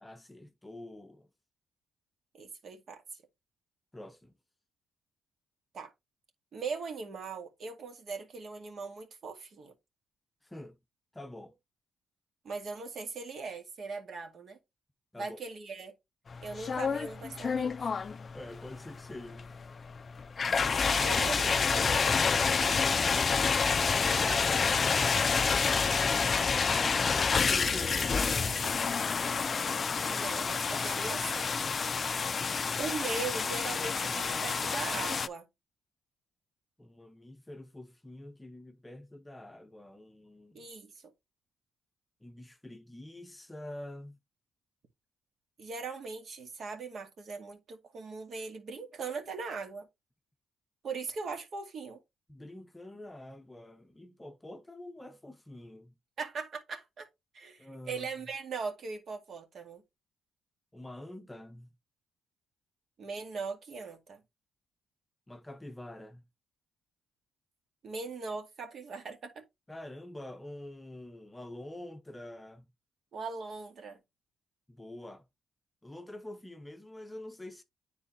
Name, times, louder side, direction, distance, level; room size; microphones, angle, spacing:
voice 1, 0.0-1.3 3.9-4.3 10.4-10.8 11.1-11.6 15.1-15.5 18.3-19.6 27.0-28.8 36.8-40.6 42.2-44.2 52.3-55.9 57.6-58.1 60.7-61.7 65.3-66.2 69.7-72.6 74.7-75.2 75.8-77.6, left 1 dB, 10° left, 0.8 m, -46 dB
voice 2, 2.4-3.0 5.7-5.9 6.5-9.7 12.4-14.6 15.2-15.9 16.4-17.9 21.0-22.0 24.0-25.3 30.0-31.5 32.8-35.5 40.5-40.9 45.6-49.9 50.8-52.0 56.2-57.1 57.3-59.8 63.0-64.2 67.8-69.4 73.1-74.0, right 4 dB, 55° right, 2.1 m, -40 dB
sound 1, 16.3-35.3, left 5 dB, 40° left, 0.4 m, -29 dB
9.7 x 4.0 x 2.7 m
cardioid pair, 90°, 0 cm